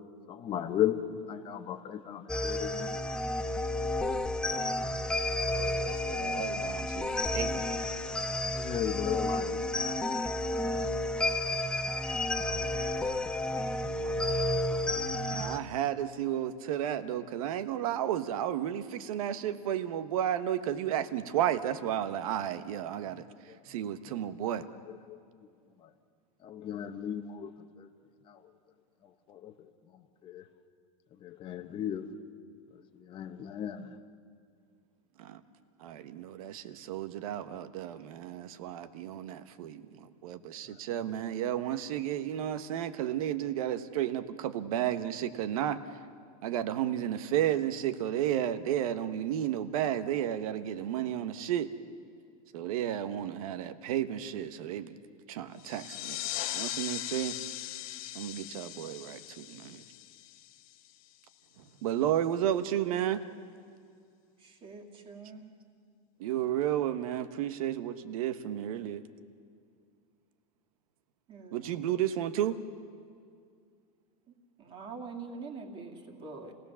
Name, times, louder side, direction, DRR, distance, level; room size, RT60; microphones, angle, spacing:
voice 1, 0.3-3.0 8.4-9.6 14.1-15.1 23.5-23.6 24.9-25.2 25.8-25.9 26.4-27.5 27.8-27.9 28.3-28.5 29.0-30.5 31.1-32.1 32.7-34.0 40.7-41.2, left 10 dB, 30° left, 7 dB, 1.0 m, -36 dB
sound 1, 2.3-15.6, left 1 dB, 5° left, 0.5 m, -31 dB
voice 2, 4.5-5.0 5.6-7.6 13.8-14.6 15.3-23.2 23.7-24.7 35.2-35.4 35.8-39.8 40.2-45.8 46.4-51.7 52.5-55.0 55.3-57.4 58.1-59.8 61.8-63.2 66.2-69.0 71.5-72.6, right 11 dB, 75° right, 11 dB, 1.3 m, -32 dB
sound 2, 55.6-60.9, left 14 dB, 70° left, 1.0 m, -39 dB
voice 3, 64.4-65.5 71.3-71.9 74.6-76.6, right 4 dB, 30° right, 2 dB, 2.5 m, -44 dB
29.5 x 17.5 x 7.1 m, 2.3 s
supercardioid pair, 155°, 18 cm